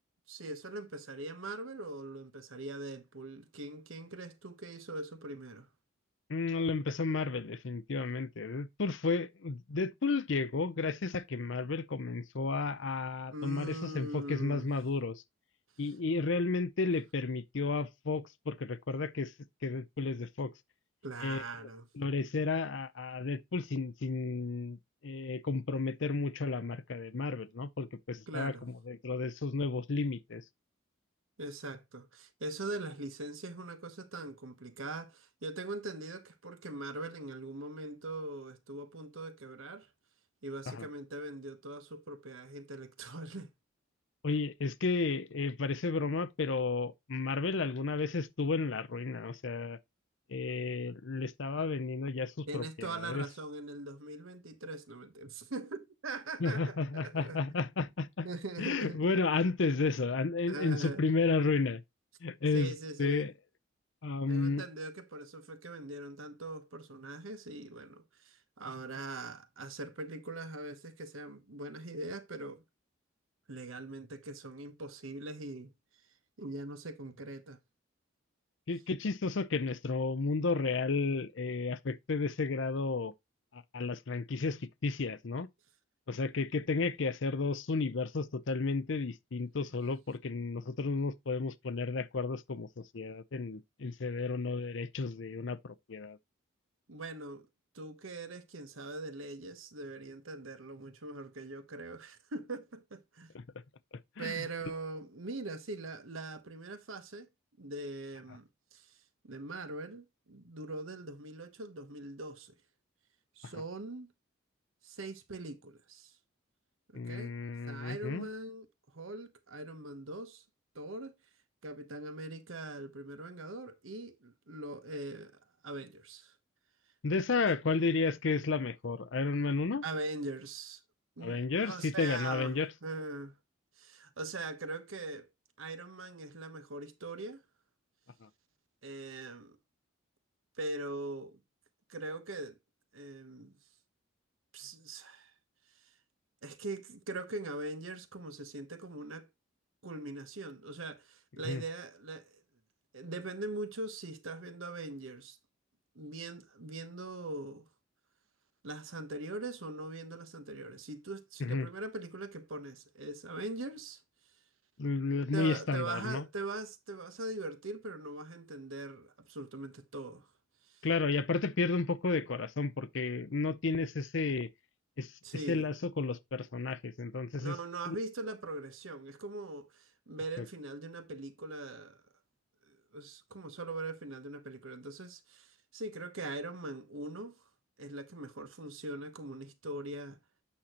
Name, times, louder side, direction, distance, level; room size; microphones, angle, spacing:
voice 1, 0.3-5.7 13.3-14.7 21.0-21.9 28.3-28.7 31.4-39.9 40.4-43.5 52.5-57.4 58.2-59.2 60.5-61.0 62.5-63.3 64.3-72.6 73.5-75.7 76.4-77.6 96.9-97.5 97.7-103.3 104.2-107.3 107.6-108.9 109.2-112.5 113.4-114.1 114.8-116.1 116.9-117.3 117.7-118.7 118.9-120.4 120.7-121.1 121.6-125.3 125.6-126.3 129.8-130.8 131.2-133.3 133.8-135.3 135.6-137.4 138.8-139.6 140.6-141.4 141.9-142.6 142.9-143.5 144.5-145.3 146.4-149.3 149.8-152.4 152.9-155.4 155.9-157.6 158.6-164.0 165.3-170.3 175.2-175.7 177.4-182.0 182.7-187.4 187.8-190.2, right 2 dB, 80° right, 1.1 m, -41 dB
voice 2, 6.3-15.2 15.8-19.3 19.6-20.5 21.2-21.4 21.9-30.4 40.7-40.9 44.2-49.8 50.3-53.2 56.4-58.3 58.6-61.8 62.2-62.7 63.0-63.3 64.0-64.7 78.7-83.1 83.5-85.5 86.1-96.2 103.3-103.4 104.2-104.5 113.4-113.5 116.9-118.3 127.0-129.8 131.2-132.7 138.2-138.3 151.4-151.6 161.4-161.7 164.8-166.3 170.8-174.5 175.0-175.2 175.5-177.6 177.9-178.0 180.4-180.5, left 4 dB, 65° left, 0.6 m, -32 dB
8.5 x 6.4 x 2.9 m
head